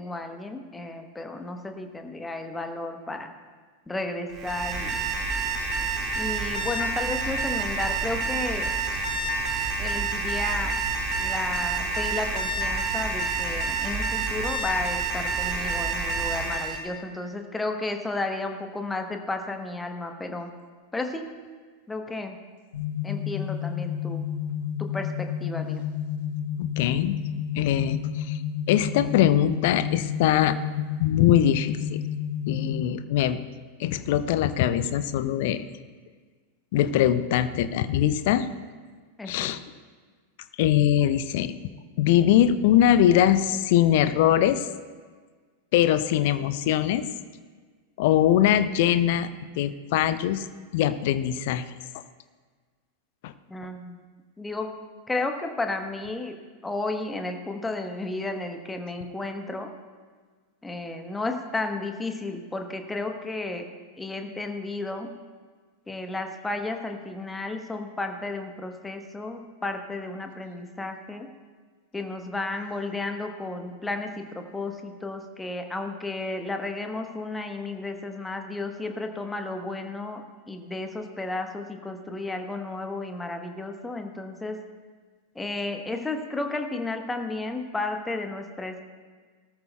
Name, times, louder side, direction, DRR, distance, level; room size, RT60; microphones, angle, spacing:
voice 1, 0.0-3.3 3.9-5.0 6.2-8.8 9.8-10.8 11.2-20.5 20.9-21.3 21.9-22.4 23.0-24.3 24.8-25.8 39.2-39.6 53.5-54.0 54.4-54.8 55.1-59.7 60.6-63.7 64.0-65.2 65.9-71.3 71.9-84.6 85.3-88.8, left 2 dB, 10° left, 5 dB, 1.1 m, -33 dB
Alarm, 4.3-16.8, right 3 dB, 30° right, 2.0 m, -28 dB
sound 1, 22.7-32.7, left 8 dB, 70° left, 3.9 m, -31 dB
voice 2, 26.6-27.2 27.5-28.4 28.7-30.6 31.0-32.0 32.5-33.4 33.8-35.6 36.7-38.5 39.3-39.6 40.6-41.5 42.0-44.7 45.7-47.1 48.0-49.3 49.6-50.5 50.7-51.6 51.9-52.0 53.2-53.3, left 11 dB, 50° left, 12 dB, 0.6 m, -22 dB
19.0 x 13.5 x 2.3 m, 1.5 s
figure-of-eight pair, 90°, 0 cm